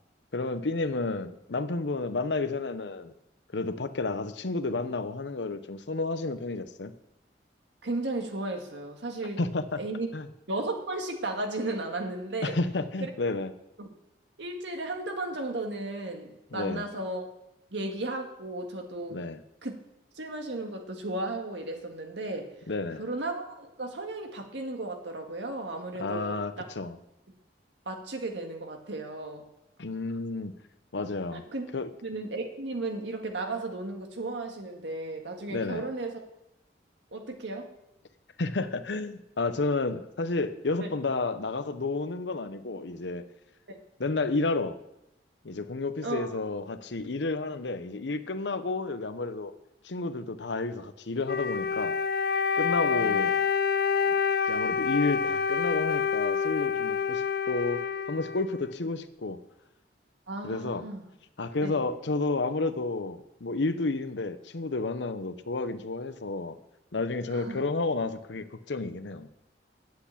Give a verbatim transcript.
그러면 B님은 남편분을 만나기 전에는 그래도 밖에 나가서 친구들 만나고 하는 거를 좀 선호하시는 편이셨어요? 굉장히 좋아했어요. 사실 애인이 여섯 번씩 나가지는 않았는데, 그래도 네네. 일주일에 한두 번 정도는 네. 만나서 얘기하고, 저도 네. 그 술 마시는 것도 좋아하고 이랬었는데, 네네. 결혼하고 나니까 성향이 바뀌는 것 같더라고요. 아무래도 아, 딱 그쵸. 맞추게 되는 것 같아요. 음, 맞아요. 그, 근데는 A님은 이렇게 나가서 노는 거 좋아하시는데, 나중에 네네. 결혼해서 어떻게 해요? 아, 저는 사실 여섯 번 네. 다 나가서 노는 건 아니고, 이제 네. 맨날 일하러, 이제 공유 어, 오피스에서 같이 일을 하는데, 이제 일 끝나고, 여기 아무래도 친구들도 다 여기서 같이 일을 하다 보니까, 끝나고, 이제 아무래도 일 다 끝나고 하니까 술도 좀 먹고 싶고, 한 번씩 골프도 치고 싶고, 그래서, 아, 아, 네. 그래서 저도 아무래도 뭐 일도 일인데 친구들 만나는 거 좋아하긴 좋아해서 나중에 저 아, 결혼하고 나서 그게 걱정이긴 해요.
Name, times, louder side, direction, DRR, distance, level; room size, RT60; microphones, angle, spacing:
voice 1, 0.3-3.1 3.5-6.9 9.4-9.8 10.1-10.3 12.4-13.5 16.5-16.9 19.1-19.4 22.7-23.0 26.0-27.0 29.8-30.5 30.9-31.4 31.7-31.9 35.5-35.8 38.4-43.3 44.0-44.8 45.4-49.5 49.8-52.0 52.6-53.4 54.5-59.4 60.4-60.8 61.4-66.6 66.9-69.3, left 3 dB, 85° left, 11 dB, 0.8 m, -31 dB
voice 2, 7.8-9.4 9.8-10.1 10.5-12.6 13.0-13.1 13.8-13.9 14.4-17.2 17.7-19.3 19.6-19.8 20.1-22.6 23.0-26.4 27.9-29.5 31.3-31.6 32.0-36.2 37.1-37.7 46.0-46.4 52.9-53.3 54.0-54.2 60.3-61.0 61.6-61.9 67.3-67.6, right 2 dB, 90° right, 3 dB, 1.8 m, -35 dB
Wind instrument woodwind instrument, 51.2-58.8, left 6 dB, 55° left, 0.4 m, -27 dB
8.5 x 7.9 x 8.5 m, 0.87 s
head